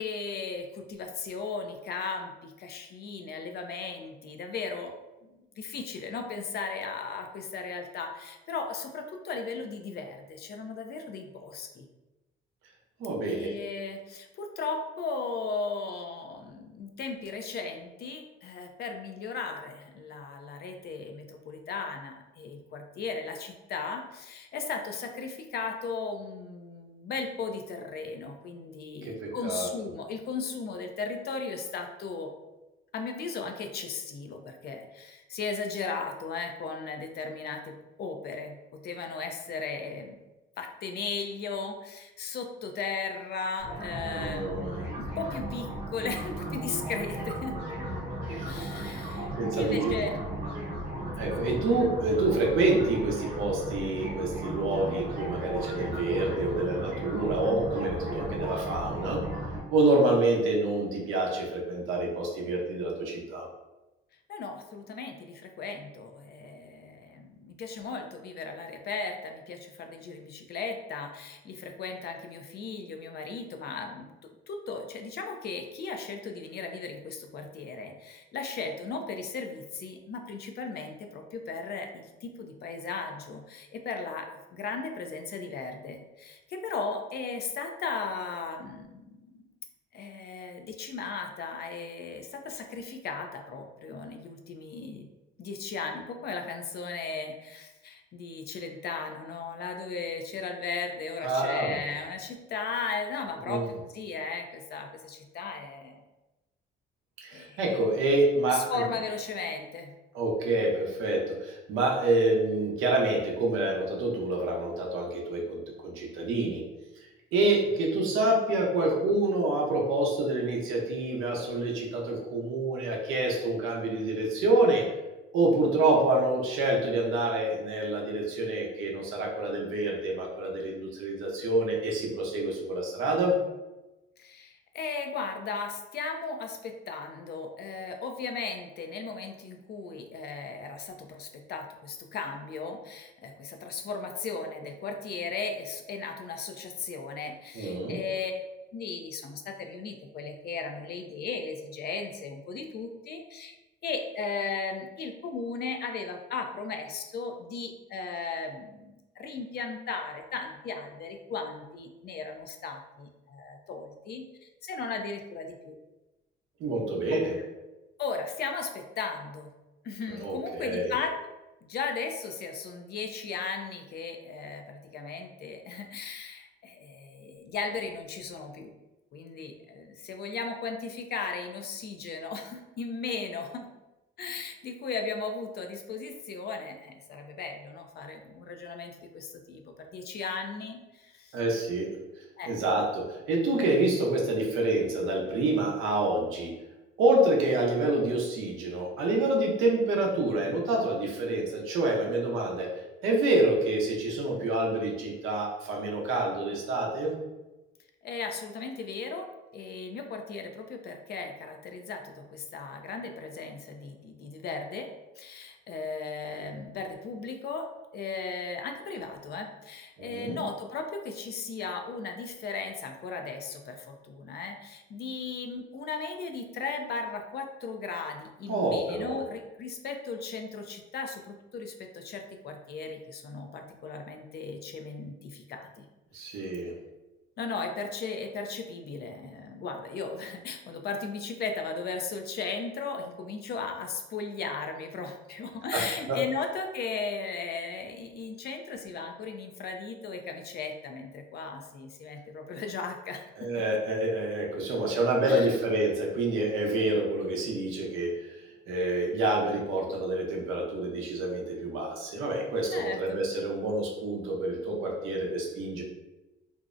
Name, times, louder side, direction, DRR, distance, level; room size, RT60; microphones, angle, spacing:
voice 1, 0.0-4.9 5.2-11.9 13.2-32.3 32.9-40.2 40.6-44.6 45.0-47.6 48.5-50.1 51.5-51.6 64.3-89.4 89.9-95.1 95.4-106.0 107.3-107.6 108.4-109.9 134.2-148.3 148.7-153.6 153.8-165.8 168.0-169.5 169.8-171.1 171.6-178.7 179.1-183.7 184.2-191.4 192.4-192.9 208.0-214.9 215.2-217.7 217.9-235.9 237.4-253.5 255.3-255.5 262.7-263.2, left 4 dB, 55° left, 5 dB, 0.4 m, -36 dB
voice 2, 13.0-13.5 29.0-29.7 44.1-44.8 48.3-48.6 49.3-50.0 51.2-59.2 59.7-63.5 101.2-101.8 103.5-103.7 107.2-108.8 110.1-116.6 117.3-124.8 125.3-133.4 147.5-148.0 166.6-167.3 170.1-170.9 191.3-191.9 192.5-196.5 197.0-207.2 220.0-220.4 228.5-229.2 236.1-236.7 245.7-246.2 253.4-265.8, right 2 dB, 85° right, -1 dB, 0.6 m, -27 dB
sound 1, 43.6-59.6, right 1 dB, 50° right, 1.0 m, -36 dB
2.6 x 2.0 x 2.4 m, 1.0 s
cardioid pair, 90°, 20 cm